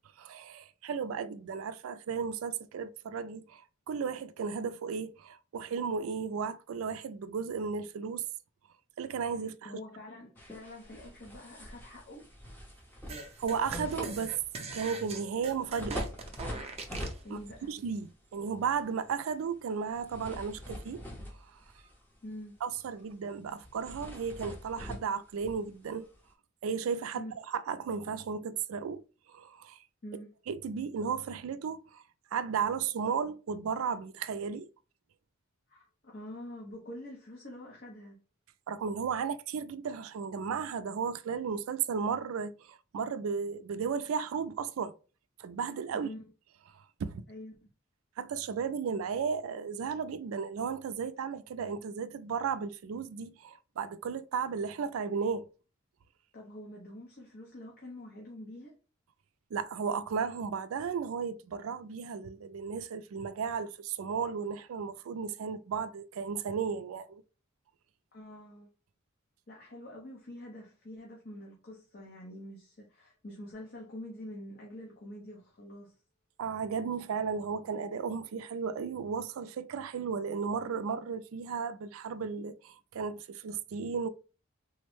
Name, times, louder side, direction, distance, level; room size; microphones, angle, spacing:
voice 1, 0.2-8.2 9.0-9.7 13.4-14.3 14.6-16.1 17.3-21.0 22.6-26.1 26.6-27.2 27.5-29.0 29.3-29.8 30.5-32.0 32.3-34.7 38.7-44.9 45.4-46.1 46.7-47.2 48.2-55.5 59.5-67.2 76.4-84.1, right 6 dB, 90° right, 0.4 m, -34 dB
voice 2, 9.6-12.2 17.2-17.7 22.2-22.6 27.1-27.3 30.0-30.3 35.7-38.2 45.9-46.3 47.3-47.5 56.3-58.7 68.1-68.7 69.5-75.9, left 1 dB, 50° left, 0.8 m, -46 dB
sound 1, 10.4-17.7 18.1-18.3 19.9-22.1 22.5-22.7 23.0-23.1 23.6-26.3, equal, 10° left, 0.7 m, -44 dB
sound 2, 13.1-17.2, right 3 dB, 30° right, 0.5 m, -42 dB
3.6 x 2.1 x 3.0 m
head